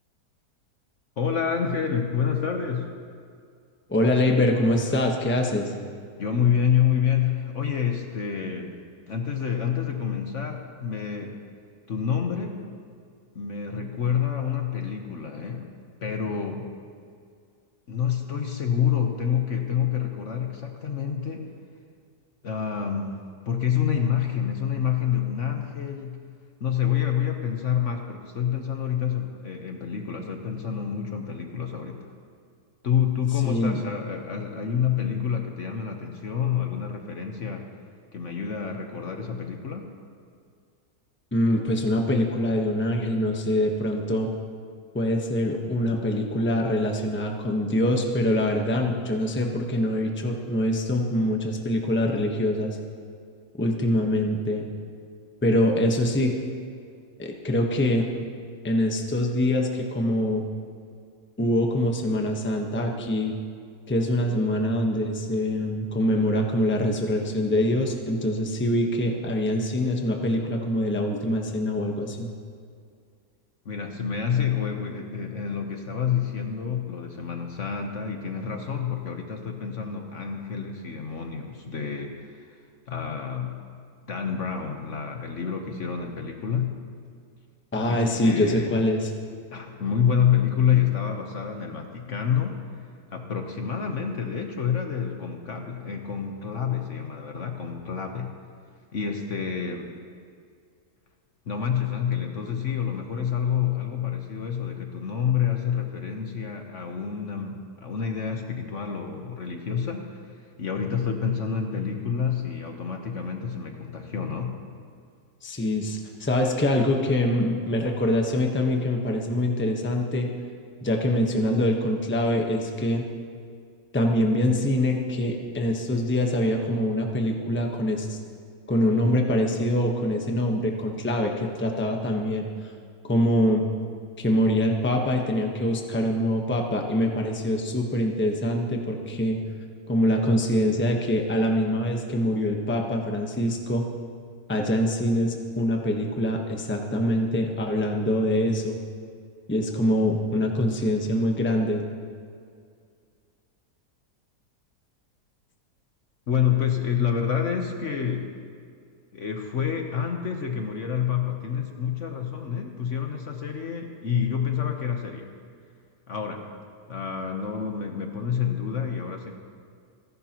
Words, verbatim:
Hola Ángel, buenas tardes. Hola Leiber, ¿cómo estás? ¿Qué haces? Yo muy bien, yo muy bien. Oye, este, antes de, antes de comenzar, me, tu nombre me recuerda a una película, ¿eh? Pero no estoy seguro. Tengo que, tengo que recordar exactamente, am, porque es una imagen, es una imagen de un ángel. No sé, voy a, voy a pensar más, porque estoy pensando ahorita en, eh, en películas, estoy pensando mucho en películas ahorita. ¿Tú, tú cómo estás? ¿Ha- Sí, ha- ¿Hay una película que te llame la atención o alguna referencia que me ayude a recordar esa película? mm, pues una película de un ángel, no sé, de pronto puede ser una película relacionada con Dios, pero la verdad, yo no sé por qué no he dicho, no he visto muchas películas religiosas últimamente, pero eso sí, eh, creo que en estos días que como hubo como Semana Santa aquí, que es una semana donde se conmemora como la resurrección de Dios. Entonces sí vi que había en cines una película como de la última cena o algo así. Mira, se me hace, o- o- eh, eh, en lo que estabas diciendo, lo de Semana Santa, y tienes razón, porque ahorita estoy pensando ángeles y demonios de ah, Dan Brown, la- el libro que hicieron en película. Ah, sí, yo sé cuál es. Ah, muy buena película y estaba basada en el Vaticano, aproximadamente, de hecho, era del conclave, eh, conclave se llama, ¿verdad? Conclave. Y este, no manches, Ángel, entonces sí, o lo mejor es algo, algo parecido a eso, de que tu nombre hace referencia a una, a una idea espiritual o, o religiosa, y ahorita estoy pensando en películas y automáticamente se me contagió, ¿no? Sí, s- sabes que algo que mm, me recordaste a mí también que me parece muy interesante, ya que mencionas lo del conclave, es que también vi en cine que en estos días había como una película con, es- con un nombre parecido o con ese nombre, Conclave, que trataba también como que moría el papa y tenían que buscar un nuevo papa. Y me pareció súper interesante porque como la coincidencia de que a la misma vez que murió el papa Francisco, haya en cines una película exactamente hablando de eso. Y es como una coincidencia muy grande. Bueno, pues eh, la verdad es que eh, fue antes de que muriera el Papa. Tienes mucha razón, ¿eh? Pusieron esa serie y yo pensaba que era serie. Ahora, ah, no me, me pones en duda y ahora sé.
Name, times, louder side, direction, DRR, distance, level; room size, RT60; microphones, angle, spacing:
voice 1, 1.2-2.9 6.2-8.7 9.1-11.4 11.9-12.6 13.3-15.7 16.0-16.7 17.9-21.5 22.4-26.2 26.6-32.1 32.8-37.7 38.1-39.9 73.6-82.5 82.9-83.6 84.1-86.8 87.9-88.7 89.5-92.5 93.1-98.3 98.9-99.9 101.5-114.5 156.3-158.3 159.1-165.3 166.1-166.5 166.9-169.3, left 8 dB, 50° left, 3 dB, 1.2 m, -28 dB
voice 2, 3.9-5.7 33.4-33.8 41.3-44.3 44.9-52.8 53.6-54.6 55.4-56.3 57.2-58.1 58.6-60.4 61.4-63.3 63.9-72.3 87.7-89.1 115.4-120.3 120.8-123.0 123.9-128.2 128.7-132.5 133.1-133.6 134.2-139.4 139.9-143.8 144.5-148.8 149.5-151.8, left 1 dB, 10° left, 1 dB, 1.0 m, -24 dB
29.0 x 11.0 x 3.0 m, 2.2 s
omnidirectional pair, 1.7 m